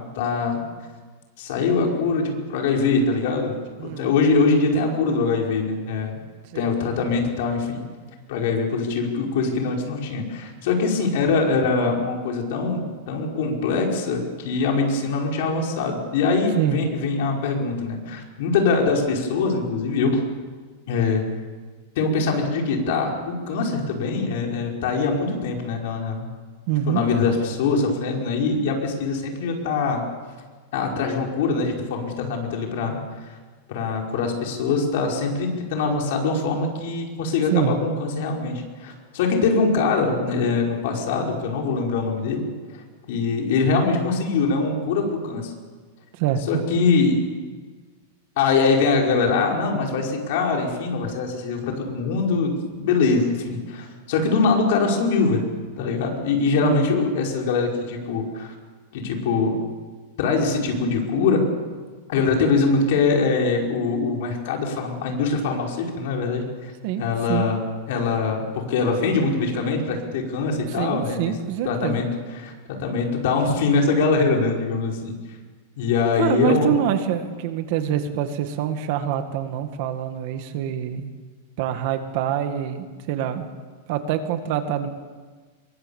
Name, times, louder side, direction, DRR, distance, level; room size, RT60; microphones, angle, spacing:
voice 1, 0.2-0.6 1.4-3.6 3.8-6.2 6.5-7.8 8.3-20.2 20.9-21.2 22.0-26.3 26.9-30.0 30.7-33.0 33.7-42.4 42.7-42.8 43.1-45.5 46.5-47.2 48.4-55.4 55.8-58.5 58.9-59.6 60.2-61.4 62.1-66.7 67.0-67.6 67.9-71.2 71.6-72.1 72.4-75.1 75.8-76.8, left 4 dB, 55° left, 1 dB, 5.2 m, -23 dB
voice 2, 26.7-27.0 37.5-37.7 46.1-46.4 56.6-56.9 66.8-67.5 70.7-72.0 76.2-81.1 81.6-83.5 83.9-84.9, right 10 dB, 45° right, 8 dB, 1.9 m, -25 dB
26.0 x 22.5 x 7.3 m, 1.4 s
supercardioid pair, 170°, 0 cm